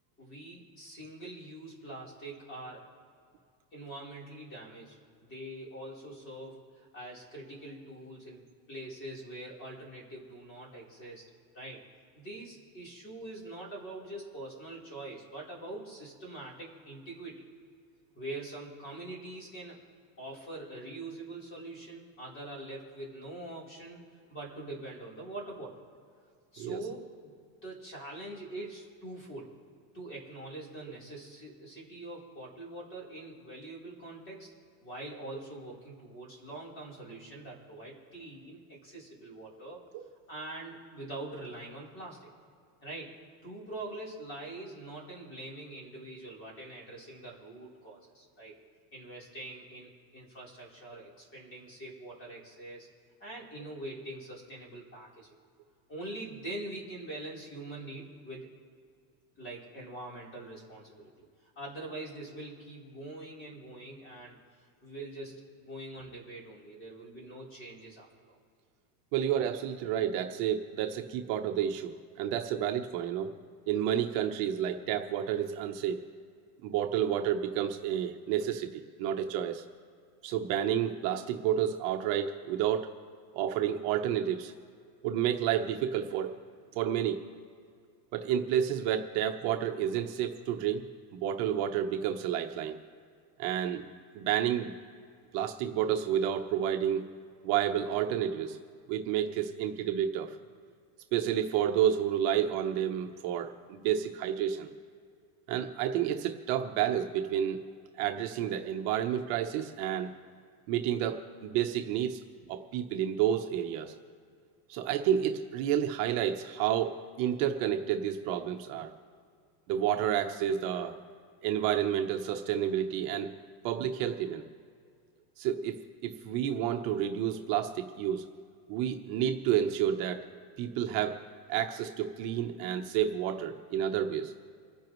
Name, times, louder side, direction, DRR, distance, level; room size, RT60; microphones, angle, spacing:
voice 1, 0.2-2.9 3.7-11.2 11.5-11.8 12.1-17.5 18.2-19.8 20.2-24.0 24.3-25.8 26.5-27.3 27.6-29.5 29.9-34.5 34.8-39.8 40.3-42.3 42.8-43.1 43.4-48.6 48.9-52.9 53.2-55.3 55.9-58.5 59.4-61.1 61.6-68.4, right 2 dB, 25° left, -3 dB, 3.8 m, -44 dB
voice 2, 69.1-73.3 73.7-76.0 76.6-79.6 80.2-82.9 83.4-84.5 85.0-86.3 86.7-87.2 88.1-92.8 93.4-93.8 94.1-94.7 95.3-97.0 97.4-98.6 98.9-100.3 101.1-104.7 105.5-107.6 108.0-110.1 110.7-112.2 112.5-113.9 114.7-118.9 119.7-121.0 121.4-123.3 123.6-124.4 125.4-128.2 128.7-130.3 130.6-131.2 131.5-134.3, right 10 dB, 50° right, 4 dB, 1.0 m, -30 dB
29.5 x 10.0 x 3.1 m, 2.3 s
cardioid pair, 170°, 45 cm